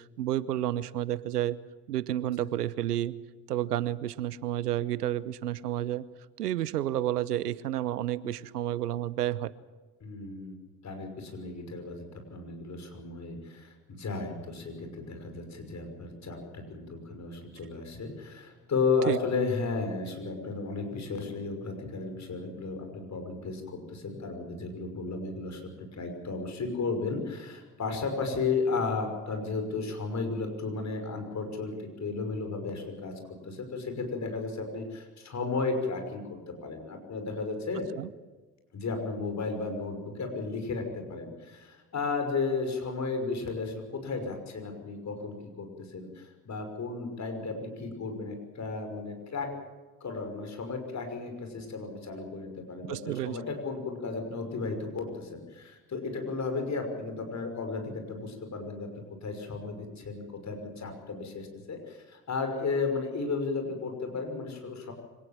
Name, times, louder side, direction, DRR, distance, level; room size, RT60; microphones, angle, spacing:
voice 1, 0.0-1.6 1.9-3.1 3.5-6.0 6.4-9.5 19.1-19.2 38.0-38.1 52.9-53.4, right 13 dB, 85° right, 19 dB, 0.8 m, -30 dB
voice 2, 10.0-37.9 38.7-49.5 50.0-58.9 59.2-64.9, left 4 dB, 35° left, 5 dB, 5.9 m, -34 dB
25.5 x 18.0 x 7.5 m, 1.3 s
hypercardioid pair, 60°, 46 cm